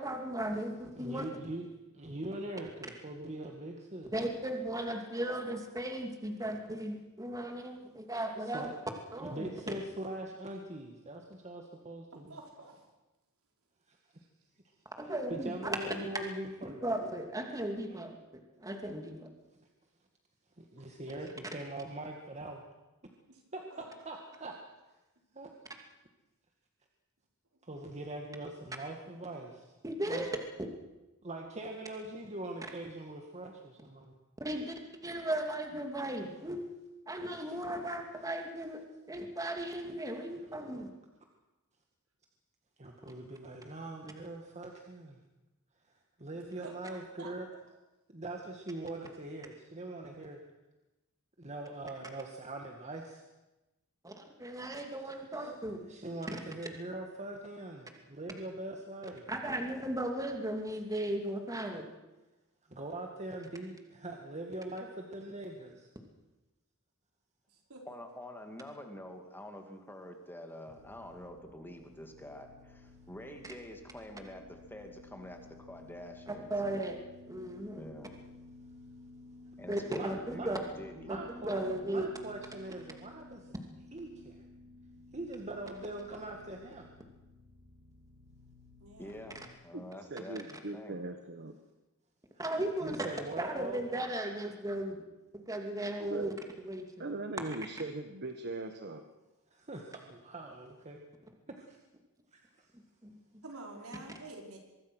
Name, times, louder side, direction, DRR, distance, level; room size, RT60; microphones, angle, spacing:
voice 1, 0.0-1.3 4.1-8.7 9.1-9.5 15.0-15.8 16.8-19.3 29.8-30.4 34.4-34.7 35.0-36.6 37.1-40.9 54.0-55.9 59.3-61.9 76.3-77.0 77.3-77.8 79.7-80.6 81.5-82.1 92.4-93.0 93.4-95.0 95.3-96.3 96.6-97.1 103.0-103.2, right 1 dB, 15° right, 3 dB, 2.6 m, -36 dB
voice 2, 0.9-4.1 8.4-8.7 9.2-12.4 13.9-14.0 15.0-16.8 17.9-18.0 20.6-22.6 23.5-24.6 25.3-25.8 27.6-29.7 30.1-30.2 31.2-34.2 37.4-37.5 40.5-40.8 42.8-45.2 46.2-47.5 48.1-50.4 51.4-53.2 55.3-55.5 55.9-59.3 62.7-65.9 79.9-80.5 81.0-83.5 83.9-84.4 85.1-86.9 92.3-92.4 92.8-93.8 99.5-101.0 101.5-101.8 102.3-102.7, right 2 dB, 30° right, 2 dB, 2.0 m, -42 dB
voice 3, 12.1-12.8 20.8-21.2 23.3-23.8 24.4-24.5 46.6-47.6 67.5-67.8 88.8-89.2 103.4-104.6, right 2 dB, 70° right, 1 dB, 5.2 m, -49 dB
voice 4, 67.9-76.5 77.8-78.1 79.6-81.1 89.0-89.4 89.6-90.5 90.7-91.0, left 1 dB, 10° left, 4 dB, 2.4 m, -47 dB
sound 1, 70.7-89.5, left 2 dB, 85° right, 7.4 m, -55 dB
voice 5, 90.1-91.5 96.1-96.3 97.0-99.0, right 2 dB, 50° right, 6 dB, 1.3 m, -39 dB
24.5 x 21.5 x 6.3 m, 1.0 s
head